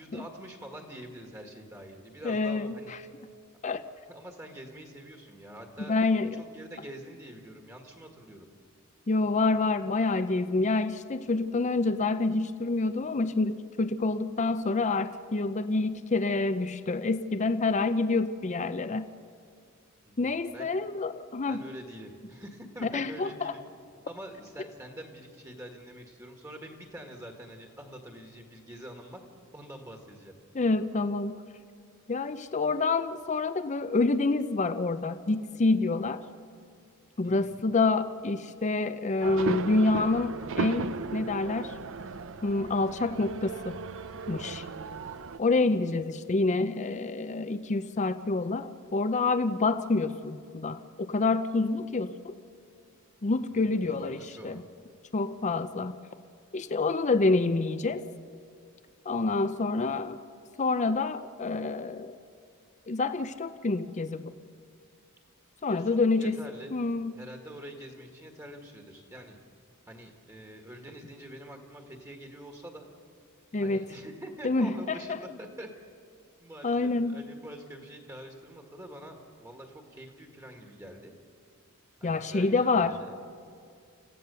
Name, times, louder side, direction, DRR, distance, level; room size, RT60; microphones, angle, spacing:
voice 1, 0.0-2.9 4.1-6.0 6.3-8.5 20.0-20.2 20.5-20.7 21.5-23.6 24.1-29.2 29.5-30.3 37.2-37.7 53.5-54.6 65.7-66.8 67.1-69.4 69.9-72.9 73.6-75.7 76.4-81.1 82.0-83.2, right 1 dB, 15° right, 3 dB, 1.7 m, -45 dB
voice 2, 2.2-3.0 3.6-3.8 5.9-6.4 9.1-19.1 20.2-21.6 22.8-23.5 30.5-31.4 32.1-36.2 37.2-41.7 42.4-43.8 44.3-44.6 45.4-52.3 53.2-54.6 55.1-56.0 56.5-58.0 59.1-60.2 60.6-62.2 62.9-64.3 65.6-66.4 66.7-67.1 73.5-73.9 74.4-75.2 76.6-77.2 82.0-83.0, left 3 dB, 30° left, 11 dB, 0.6 m, -27 dB
sound 1, 39.2-45.4, right 4 dB, 60° right, 0.7 m, -36 dB
28.5 x 15.0 x 6.9 m, 2.3 s
head